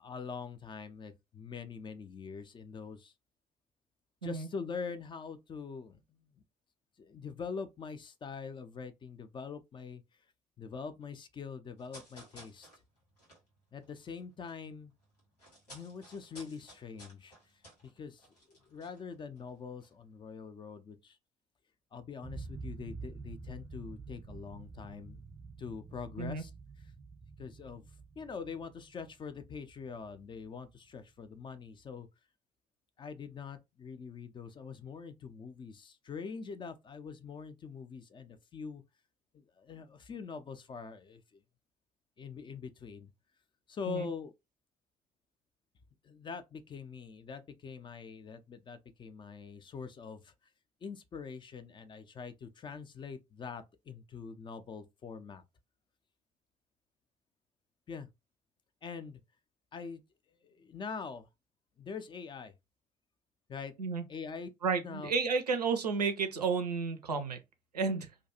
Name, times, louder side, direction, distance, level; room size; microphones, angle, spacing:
voice 1, 0.0-3.1 4.2-6.3 7.0-10.0 10.6-12.7 13.7-14.9 15.7-17.3 17.8-21.2 21.9-25.2 25.6-26.5 27.4-27.9 28.2-32.1 33.0-38.8 39.3-41.2 42.2-43.1 43.7-44.3 46.0-50.3 50.8-55.4 57.9-58.1 58.8-59.2 59.7-60.0 60.4-61.3 61.8-62.5 63.5-63.7 64.1-64.5 64.8-65.1, left 5 dB, 25° left, 0.4 m, -44 dB
sound 1, 11.8-14.6 14.9-19.5 19.8-19.9, equal, 80° left, 1.3 m, -56 dB
sound 2, 22.2-31.1, right 4 dB, 20° right, 0.7 m, -48 dB
voice 2, 64.6-67.4 67.7-68.1, right 5 dB, 85° right, 0.4 m, -32 dB
2.5 x 2.2 x 2.7 m
figure-of-eight pair, 50°, 20 cm